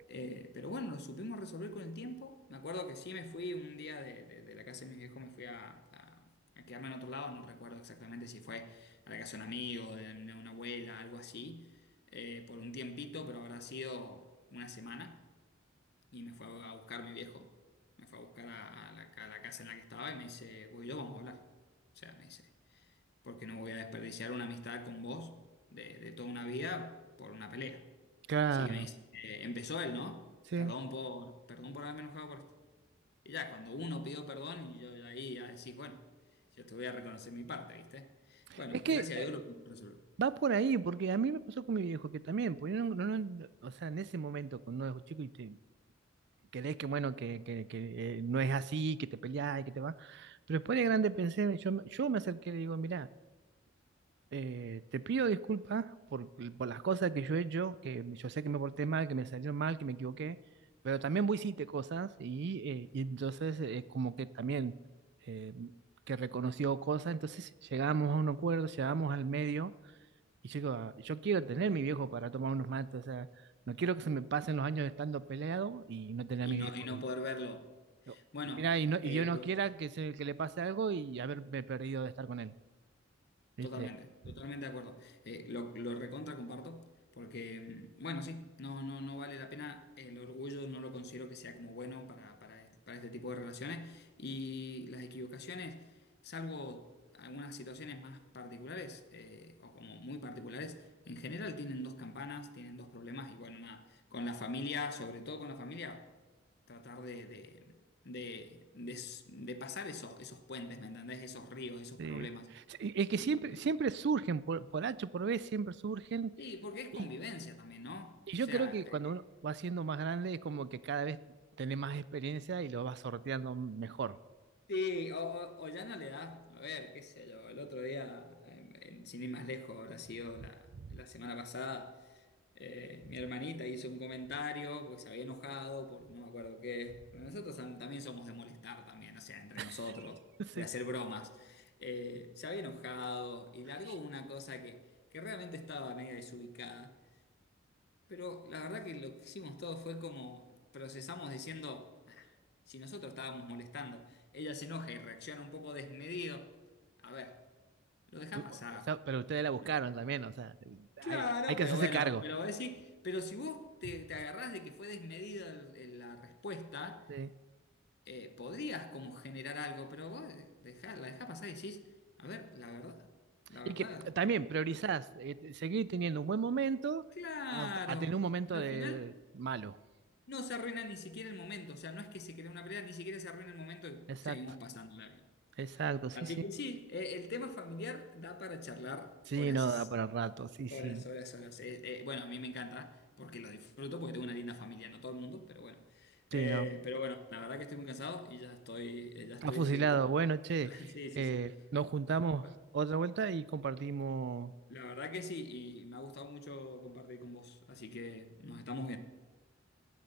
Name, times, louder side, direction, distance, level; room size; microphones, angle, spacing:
voice 1, 0.1-6.2 6.6-11.7 12.1-15.2 16.1-17.5 18.0-21.4 22.0-22.5 23.2-25.4 25.7-27.9 28.5-30.3 30.6-32.5 33.2-36.0 36.6-40.0 76.4-77.7 78.1-78.7 79.0-79.5 83.6-86.9 87.2-95.9 96.2-106.1 106.7-107.7 108.0-112.6 113.2-113.6 116.4-118.2 118.5-119.0 124.7-132.2 132.5-140.2 140.5-144.8 145.1-146.9 148.1-152.3 152.7-156.5 157.0-157.4 158.1-158.9 159.6-159.7 161.0-167.1 168.1-171.9 172.2-173.1 173.5-174.3 174.7-174.8 177.2-178.2 178.5-179.0 180.3-185.2 186.1-189.9 190.7-200.1 200.6-201.5 202.4-202.5 204.7-209.0, left 2 dB, 60° left, 0.9 m, -43 dB
voice 2, 28.3-28.9 30.5-30.7 38.5-39.3 40.2-45.6 46.5-53.1 54.3-60.4 60.8-64.7 65.2-65.7 66.1-69.7 70.4-73.3 73.7-76.7 78.1-78.2 78.6-82.5 83.6-83.9 112.0-112.3 112.8-116.3 117.0-117.1 118.3-121.2 121.6-124.2 130.8-130.9 139.6-139.8 140.6-140.7 158.3-158.4 158.9-161.3 161.6-162.2 167.1-167.3 173.7-177.0 177.5-179.8 184.1-184.4 185.6-186.3 189.3-191.0 196.3-196.7 199.4-200.8 201.2-204.5, right 5 dB, 60° right, 0.4 m, -34 dB
16.5 x 7.6 x 5.5 m
head